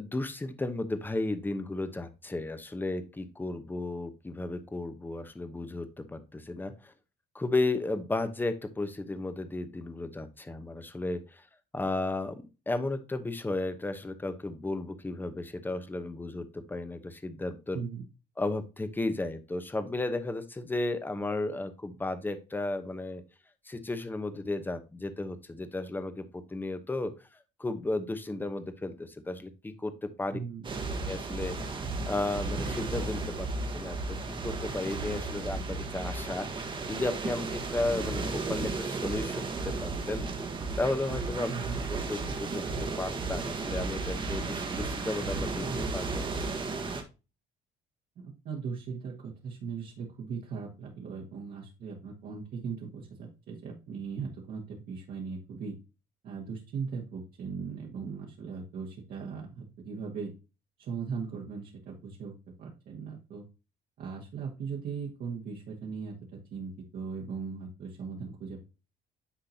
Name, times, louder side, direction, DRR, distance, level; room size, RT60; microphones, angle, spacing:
voice 1, 0.0-6.9 7.3-11.5 11.7-17.8 18.4-23.2 23.7-27.1 27.6-30.4 31.1-31.6 32.1-33.5 33.7-40.3 40.8-41.5 41.9-46.1 46.3-46.4, left 2 dB, 10° left, 10 dB, 0.9 m, -34 dB
voice 2, 17.7-18.1 30.3-30.9 41.5-41.8 48.2-55.8 56.2-60.3 60.8-62.3 62.6-63.4 64.0-66.1 66.5-68.6, right 5 dB, 60° right, -2 dB, 1.6 m, -38 dB
sound 1, 30.6-47.0, right 3 dB, 30° right, 1.2 m, -34 dB
9.9 x 3.8 x 2.8 m, 0.29 s
cardioid pair, 110°, 17 cm